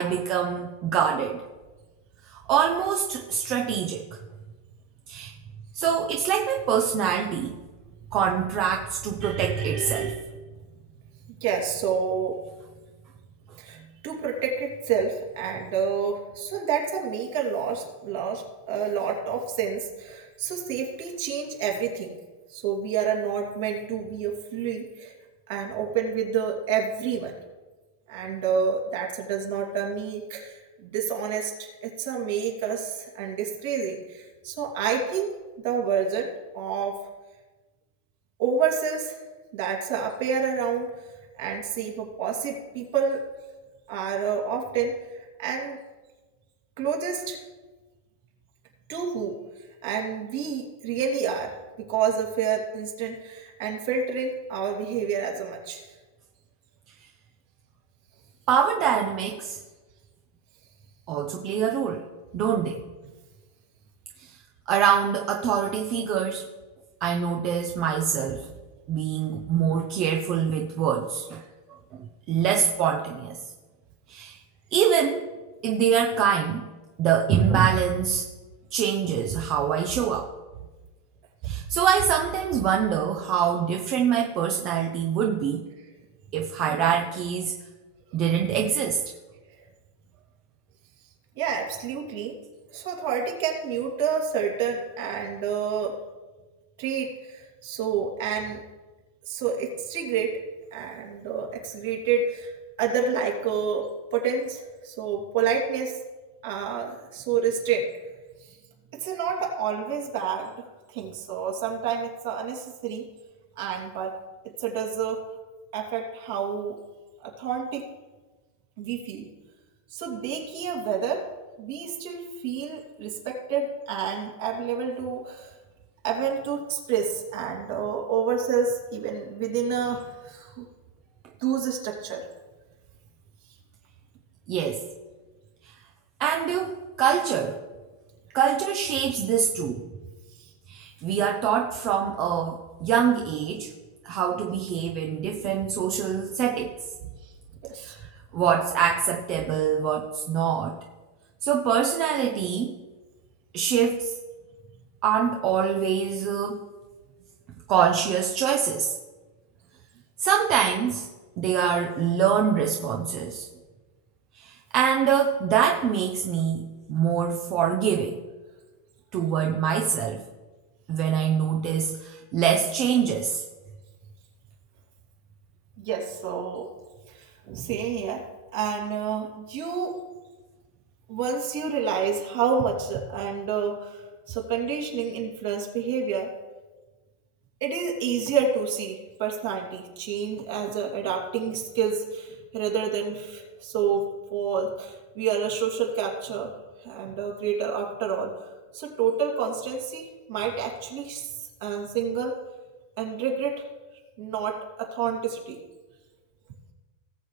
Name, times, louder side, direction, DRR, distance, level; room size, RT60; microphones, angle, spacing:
voice 1, 0.0-1.4 2.3-4.1 5.1-5.3 5.7-7.5 8.1-10.2 58.5-59.6 61.1-62.1 62.3-62.8 64.2-64.3 64.7-66.4 67.0-68.5 68.9-71.4 72.3-73.4 74.1-74.4 74.7-75.2 75.6-76.6 77.0-78.2 78.7-80.3 81.4-85.6 86.3-87.6 88.1-89.0 134.5-134.9 136.2-137.6 138.3-139.8 140.7-143.7 144.0-146.7 147.8-148.0 148.3-150.8 151.4-152.7 153.5-154.1 155.0-156.6 157.7-159.0 160.2-161.1 161.4-163.5 164.4-168.2 169.1-170.2 170.9-173.4, right 8 dB, 40° right, 1 dB, 0.8 m, -24 dB
voice 2, 11.4-12.4 13.6-22.2 22.5-25.1 25.5-27.3 28.1-35.3 35.6-36.3 36.5-37.0 38.4-39.2 39.5-41.1 41.4-43.2 43.9-45.8 46.8-47.4 48.9-49.4 49.8-55.9 88.1-88.2 91.3-92.4 92.7-95.9 96.8-98.6 99.3-100.3 100.7-102.5 102.8-106.0 106.4-107.9 108.4-108.6 108.9-113.0 113.6-114.1 114.6-115.2 115.7-116.8 117.2-117.8 118.8-119.3 119.9-121.2 121.6-125.6 126.0-130.7 131.4-132.2 140.4-140.5 147.2-147.3 147.6-148.0 175.8-176.7 177.1-178.3 178.5-180.0 181.1-186.3 187.6-196.5 196.8-201.3 201.6-202.4 203.0-203.7 204.2-205.6, right 7 dB, 60° right, -1 dB, 2.7 m, -28 dB
18.5 x 7.4 x 3.3 m, 1.2 s
supercardioid pair, 150°, 0 cm